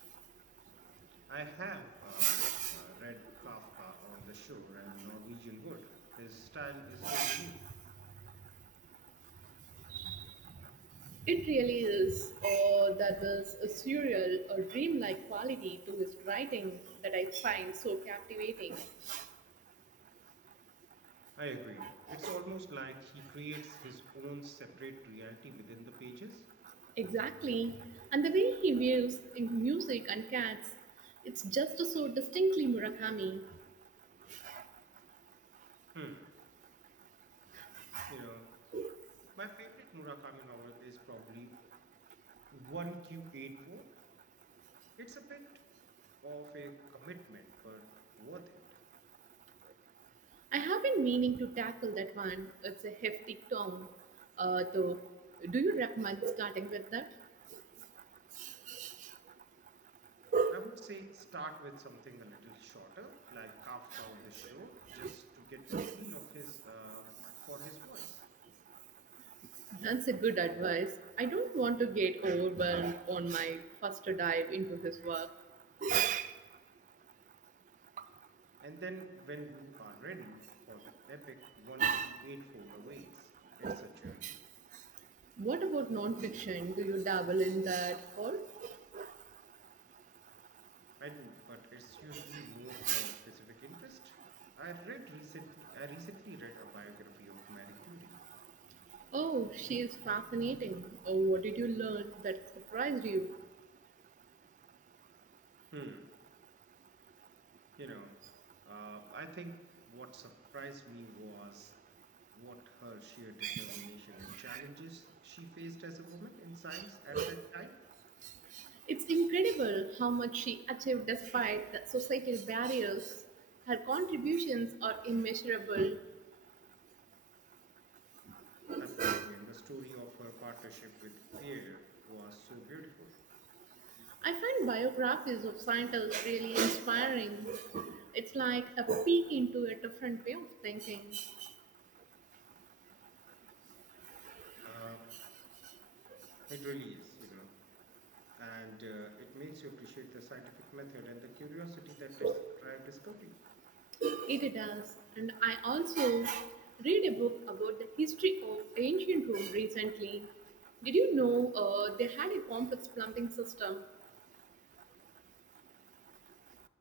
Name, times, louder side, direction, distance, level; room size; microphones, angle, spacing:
voice 1, 1.3-2.4 2.7-7.6 21.4-26.5 35.9-36.3 38.1-38.5 39.4-41.5 42.5-43.9 45.0-45.4 46.2-48.8 60.5-67.1 67.4-68.3 78.6-83.3 83.6-84.4 91.0-94.2 94.6-98.2 105.7-106.1 107.8-108.2 108.7-111.7 112.3-117.8 128.8-133.2 144.6-145.1 146.5-147.5 148.4-152.3 152.6-153.4, right 3 dB, 75° right, 0.8 m, -48 dB
voice 2, 2.2-2.8 7.0-7.4 9.9-10.2 11.3-19.2 22.1-22.4 27.0-27.8 28.1-30.6 31.3-33.4 34.4-34.6 37.9-38.1 38.7-38.9 50.5-53.9 54.4-55.0 55.4-57.1 58.7-58.9 60.3-60.6 63.9-64.0 65.0-65.1 65.7-65.9 69.8-75.3 75.8-76.3 81.8-82.1 83.6-84.3 85.4-89.1 92.1-92.2 92.7-93.1 99.1-102.4 102.7-103.3 113.4-113.8 114.5-114.6 116.7-116.8 117.1-117.4 118.9-121.7 121.9-123.0 123.7-126.0 128.7-129.3 131.3-131.4 134.2-139.8 140.0-141.5 152.2-152.5 154.0-154.9 155.2-156.5 156.8-160.3 160.8-163.8, right 4 dB, 45° right, 0.3 m, -34 dB
13.0 x 6.2 x 6.1 m
head